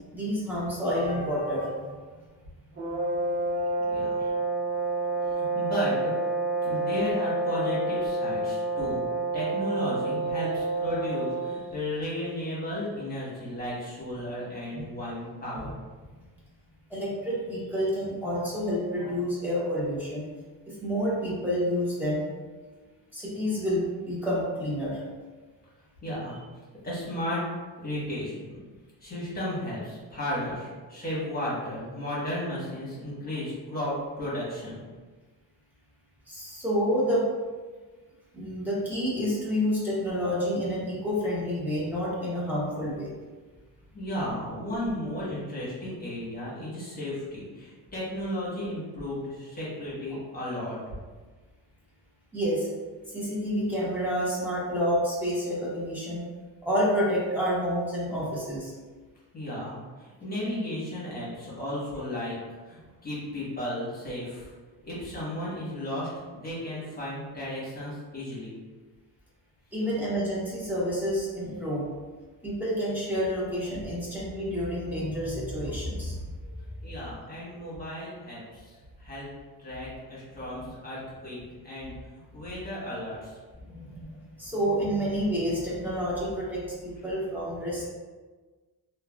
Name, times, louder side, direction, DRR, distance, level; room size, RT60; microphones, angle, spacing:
voice 1, 0.1-1.8 14.7-14.8 16.9-20.3 20.7-22.2 23.1-25.0 36.3-37.2 38.3-43.1 52.3-52.7 53.1-56.2 56.6-58.7 69.7-71.9 72.4-76.5 83.6-87.9, equal, 5° right, -8 dB, 0.9 m, -29 dB
sound 1, 2.8-11.7, right 2 dB, 25° right, 0.4 m, -29 dB
voice 2, 3.9-4.3 5.2-6.1 6.6-9.0 9.3-15.7 22.8-22.9 26.0-26.4 26.8-27.4 27.8-28.6 29.0-34.8 43.9-50.8 59.3-62.4 62.6-64.5 64.8-68.5 76.8-79.3 79.6-81.4 81.6-83.3, left 1 dB, 20° left, -8 dB, 1.2 m, -34 dB
3.1 x 2.4 x 2.4 m, 1.4 s
cardioid pair, 120°, 46 cm